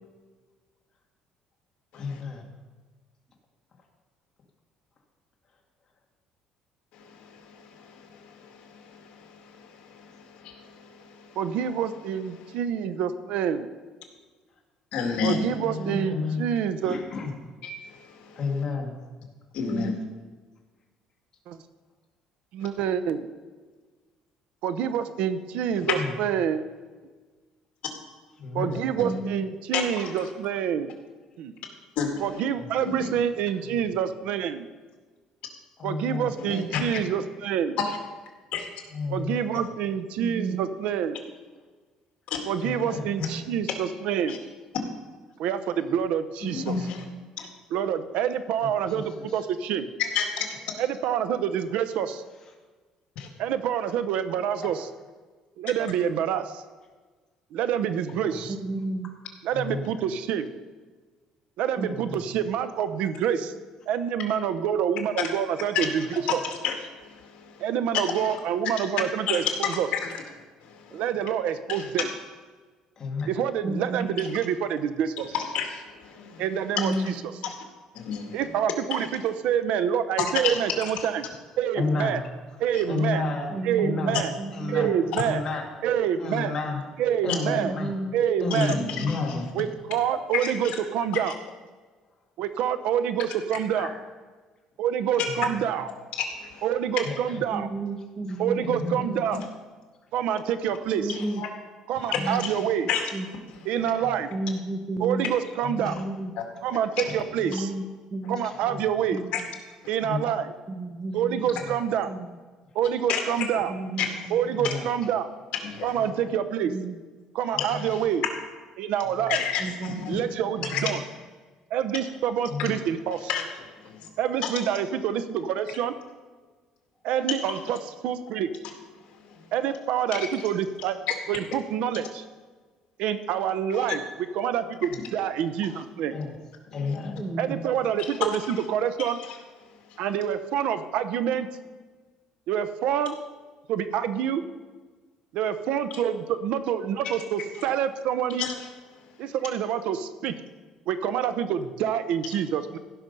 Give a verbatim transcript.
Amen. Forgive us in Jesus' name. Amen. Forgive us in Jesus' Amen. Amen. name. Forgive us in Jesus' name. Forgive us in Jesus' name. Forgive every sin in Jesus' name. Forgive us in Jesus' name. Forgive us in Jesus' name. Forgive us in Jesus' name. We ask for the blood of Jesus. Blood of any power on us to put us to shame. Any power on us to disgrace us. Any power on us to embarrass us. Let them be embarrassed. Let them be disgraced. Let them be put to shame. Let them be put to shame. Man of disgrace. Any man of God or woman of God on us to disgrace us. Any man of God and woman of God are trying to expose us. Let the Lord expose them. Before they, let them be disgraced before they disgrace us. In the name of Jesus. If our people repeat to say amen, Lord, I say amen seven times. Amen. Amen. Amen. Amen. Amen. Amen. Amen. We call Holy Ghost to come down. We call Holy Ghost to come down. Holy Ghost, come down. Holy Ghost, come down. Holy Ghost, come down. Come and take your place. Come and have your way in our life. Holy Ghost, come down. Come and take your place. Come and have your way in our life. Holy Ghost, come down. Holy Ghost, come down. Holy Ghost, come down. Come and take your place. Come and have your way in our life. Let your will be done. Every stubborn spirit in us, every spirit that refuses to listen to correction, any untouchable spirit, any power that refuses to, uh, to improve knowledge in our life, we command that people to die in Jesus' name. Amen. Any power that refuses to listen to correction, and they were fond of argument, they were fond to be argued, they were fond to, to not to not to, to silence someone. If someone is about to speak, we command that people to die in Jesus' name.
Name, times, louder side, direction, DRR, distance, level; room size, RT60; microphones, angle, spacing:
voice 1, 1.9-2.4 15.5-16.4 16.8-17.3 18.4-19.0 25.7-26.1 28.4-28.7 32.6-32.7 33.7-33.8 35.8-36.3 38.9-39.4 42.6-43.1 46.7-46.9 48.6-49.0 54.5-54.7 58.1-58.5 59.5-59.9 61.9-62.3 73.0-73.3 81.8-82.2 82.9-84.2 84.5-85.6 86.2-86.8 87.2-88.0 88.4-89.5 93.8-93.9 95.2-95.6 97.0-97.4 98.6-99.0 102.1-102.4 104.0-104.1 105.6-106.0 107.0-107.5 108.4-108.9 110.0-110.4 111.4-111.8 114.6-114.8 116.2-116.3 117.5-117.9 119.2-119.3 120.6-121.0 122.5-122.8 136.1-136.4 136.7-137.2, left 4 dB, 30° left, 0 dB, 2.2 m, -32 dB
voice 2, 6.9-11.4 12.4-12.5 14.9-15.5 17.6-18.4 19.5-19.9 29.7-30.1 32.0-32.2 32.8-33.1 36.4-37.0 37.8-38.0 38.5-38.8 42.3-42.4 43.2-43.3 44.3-44.4 46.4-47.0 47.4-47.5 50.0-50.6 53.2-53.3 65.7-67.6 68.1-68.4 68.8-68.9 69.3-70.0 70.6-71.0 71.7-71.9 74.2-74.3 75.3-76.4 76.8-77.0 77.4-77.5 77.9-78.4 78.9-79.2 80.2-80.6 81.0-81.1 82.7-82.8 88.5-89.2 90.3-90.8 95.2-95.3 96.2-96.6 99.3-99.4 101.1-101.5 102.2-102.6 102.9-103.1 107.0-107.1 109.3-109.4 113.1-113.4 114.0-114.2 115.6-116.1 117.6-118.0 119.3-120.2 120.6-120.8 123.3-123.4 123.8-124.1 124.4-124.5 129.2-129.5 130.1-130.3 131.1-131.2 133.8-134.0 136.7-136.9 138.1-138.2 139.3-139.4 139.9-140.0 145.9-146.0 148.4-148.7 152.3-152.4, left 7 dB, 70° left, 3 dB, 2.1 m, -31 dB
voice 3, 11.4-13.7 15.2-17.0 21.5-21.6 22.5-23.3 24.6-26.6 28.5-31.0 31.4-31.5 32.2-34.7 35.8-37.8 39.1-41.2 42.5-44.4 45.4-46.7 47.7-49.9 50.8-52.2 53.4-54.9 55.6-56.6 57.5-58.5 59.4-60.5 61.6-63.5 63.9-66.0 66.3-66.4 67.6-69.9 70.9-72.1 73.2-75.3 76.4-77.1 78.3-81.3 81.6-82.2 82.6-83.2 83.6-84.3 84.7-85.4 85.8-86.5 87.0-87.7 88.1-88.8 89.5-91.3 92.4-93.9 94.8-95.9 96.6-97.7 98.4-99.4 100.1-101.1 101.9-102.9 103.6-104.3 105.0-106.0 106.6-107.7 108.3-109.2 109.9-110.5 111.1-112.1 112.7-113.7 114.3-115.3 115.8-116.7 117.3-118.2 118.8-119.4 120.1-121.0 121.7-123.3 124.2-125.9 127.0-127.8 128.0-128.5 129.5-131.0 131.3-132.2 133.0-134.0 134.3-136.1 137.4-139.2 140.0-141.5 142.5-143.2 143.7-144.4 145.3-148.5 149.2-150.3 150.9-152.8, right 9 dB, 75° right, 12 dB, 0.8 m, -27 dB
voice 4, 15.7-16.1 19.7-20.0 29.0-29.5 32.9-33.1 36.5-36.9 40.2-40.7 46.4-46.7 58.5-59.1 61.8-62.2 73.6-74.3 76.8-77.3 83.5-84.1 84.4-85.0 87.6-88.2 88.7-89.2 97.5-98.7 99.0-99.4 101.0-101.4 102.2-102.7 103.1-103.3 104.3-105.3 105.8-106.3 107.4-107.9 108.1-108.4 108.7-108.8 109.1-109.5 110.7-111.5 112.0-112.4 113.7-114.6 116.6-117.0 119.6-120.0 120.6-120.8 137.2-137.6, right 2 dB, 20° right, 4 dB, 0.9 m, -33 dB
16.0 x 6.1 x 5.4 m, 1.4 s
cardioid pair, 135°, 2 cm